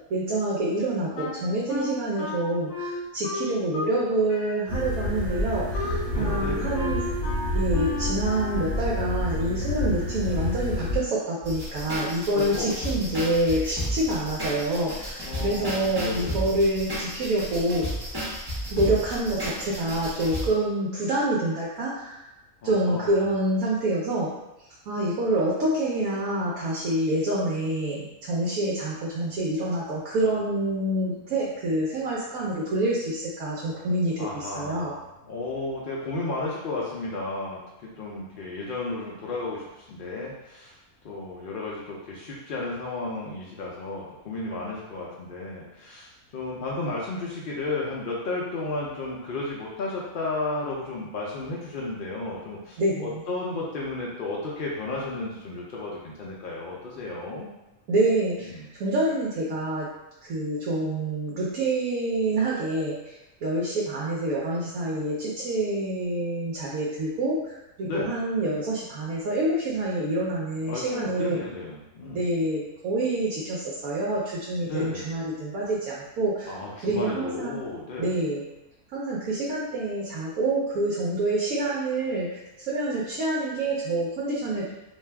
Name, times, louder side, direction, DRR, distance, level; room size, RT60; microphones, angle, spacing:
voice 1, 0.1-7.0 7.5-17.9 18.7-22.2 22.6-24.3 24.9-34.9 52.8-53.2 57.9-58.5 58.8-59.9 60.2-62.9 63.4-71.4 72.1-76.5 76.8-77.6 78.0-78.4 78.9-82.4 82.7-84.7, right 1 dB, 75° right, -5 dB, 1.0 m, -27 dB
Wind instrument woodwind instrument, 1.1-4.0 4.3-8.8, left 3 dB, 65° left, 1.0 m, -34 dB
sound 1, 4.7-11.0, left 1 dB, 50° right, 1.0 m, -28 dB
voice 2, 6.1-7.0 12.3-12.7 15.2-16.5 22.6-23.3 34.2-40.8 41.0-57.5 58.5-58.7 67.8-68.1 70.7-72.3 74.7-75.1 76.5-78.1, left 2 dB, 85° left, -4 dB, 0.4 m, -33 dB
sound 2, 11.4-20.5, equal, 20° right, 0.9 m, -32 dB
2.6 x 2.3 x 3.2 m, 0.95 s
omnidirectional pair, 1.5 m